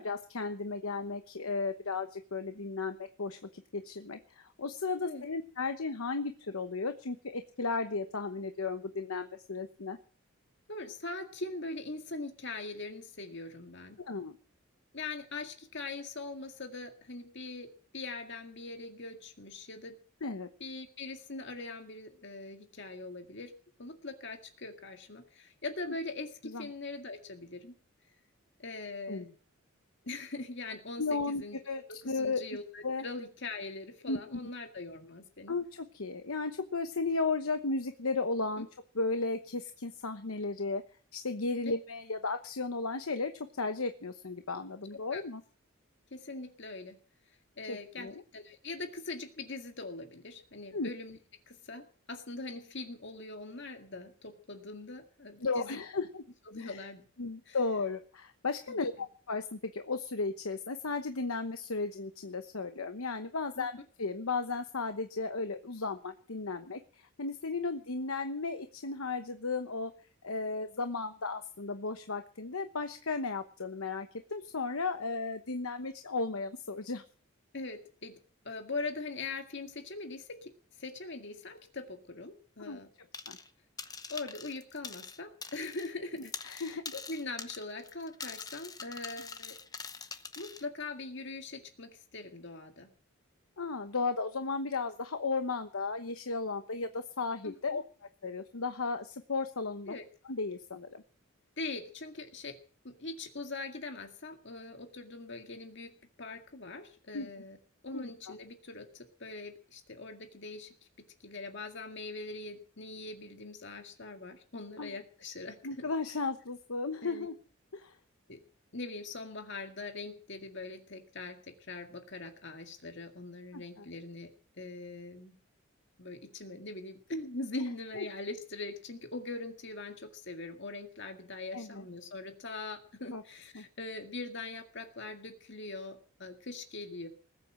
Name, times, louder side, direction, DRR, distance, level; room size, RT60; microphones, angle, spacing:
voice 1, 0.0-10.0 14.0-14.4 20.2-20.5 26.4-26.7 29.1-29.3 31.0-32.4 32.8-33.0 34.1-34.5 35.5-38.7 38.9-40.8 41.1-43.3 43.6-45.4 47.7-48.1 50.7-50.9 55.4-56.2 56.6-56.9 57.2-69.9 70.2-77.0 82.6-82.8 83.3-83.4 86.1-86.8 93.6-97.8 98.2-99.9 100.3-101.0 107.1-107.3 107.9-108.3 114.8-114.9 115.6-117.3 117.7-118.0 123.5-123.9 127.6-127.7 128.0-128.1 131.5-131.8 133.1-133.2 133.5-133.6, left 3 dB, 85° left, 8 dB, 1.0 m, -35 dB
voice 2, 10.7-14.0 14.9-20.0 20.6-27.8 28.6-29.3 30.1-31.6 31.9-35.5 38.6-38.7 45.1-45.2 46.1-47.0 47.6-51.2 51.5-55.8 56.5-57.0 57.5-57.6 58.7-58.8 63.6-63.7 77.5-78.2 78.4-80.5 80.8-82.9 84.1-89.6 90.4-92.9 97.4-97.8 99.9-100.0 101.6-102.6 102.8-107.6 107.8-110.7 111.2-115.9 117.0-117.3 118.3-118.4 118.7-124.3 124.6-125.3 126.0-137.1, left 3 dB, 55° left, 5 dB, 2.0 m, -42 dB
sound 1, 83.1-83.5 83.8-85.9 86.2-90.6, left 5 dB, 20° left, 0.9 m, -44 dB
20.0 x 8.4 x 7.5 m, 0.42 s
head